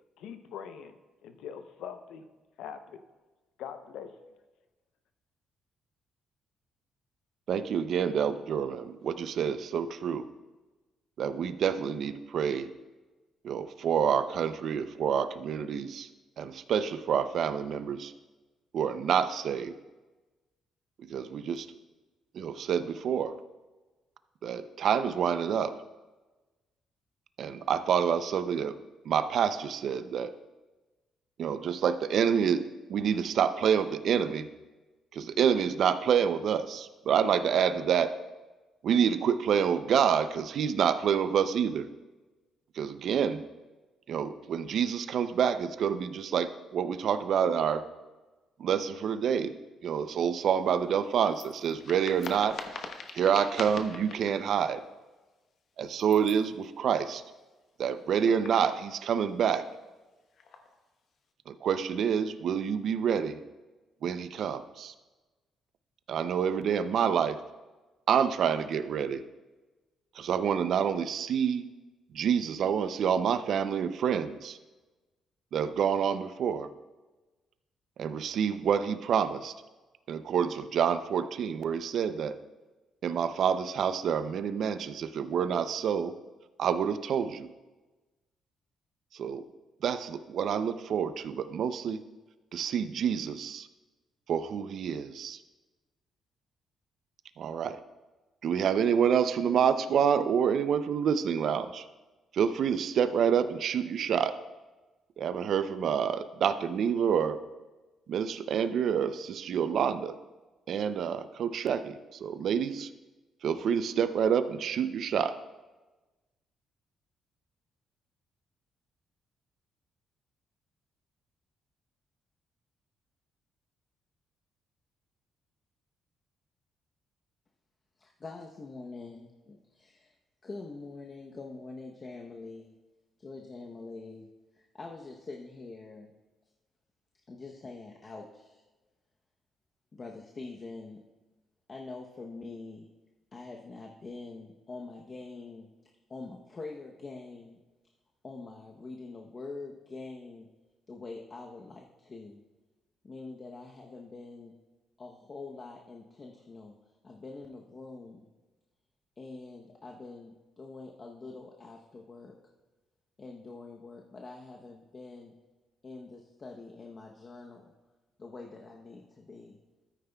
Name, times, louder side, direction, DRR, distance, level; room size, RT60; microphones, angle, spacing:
voice 1, 0.2-2.3 2.6-2.8 3.6-4.1, left 8 dB, 85° left, 9 dB, 0.6 m, -42 dB
voice 2, 7.5-10.3 11.2-12.7 13.4-16.1 16.4-18.1 18.7-19.8 21.0-21.7 22.3-23.3 24.4-25.8 27.4-28.8 29.0-30.3 31.4-34.5 35.1-38.2 38.8-41.9 42.7-43.4 44.1-47.9 48.6-49.5 49.8-52.6 53.1-54.8 55.8-57.2 57.8-59.7 61.5-63.4 64.0-64.9 66.1-67.4 68.1-69.2 70.1-71.7 72.1-74.6 75.5-76.7 78.0-79.5 80.1-82.4 83.0-86.1 86.6-87.5 89.1-89.4 89.8-92.0 92.5-93.7 94.3-95.4 97.4-97.8 98.4-101.9 102.3-104.4 105.2-107.4 108.1-110.2 110.7-112.9 113.4-115.4, right 7 dB, 65° right, 12 dB, 0.5 m, -28 dB
sound 1, 51.2-54.4 56.0-56.4 57.9-58.8 59.1-59.2 60.3-60.8, left 4 dB, 65° left, 1.0 m, -43 dB
voice 3, 128.0-130.1 130.4-132.7 133.2-134.3 134.6-136.1 137.3-138.6 139.9-141.0 141.7-142.9 143.3-145.7 146.1-147.6 148.2-150.5 150.9-152.4 153.0-154.5 155.0-156.7 157.0-158.3 159.2-162.3 163.2-165.3 165.8-167.7 168.2-169.6, left 3 dB, 35° left, 1 dB, 0.8 m, -45 dB
13.5 x 9.2 x 2.3 m, 1.2 s
cardioid pair, 90°, 0 cm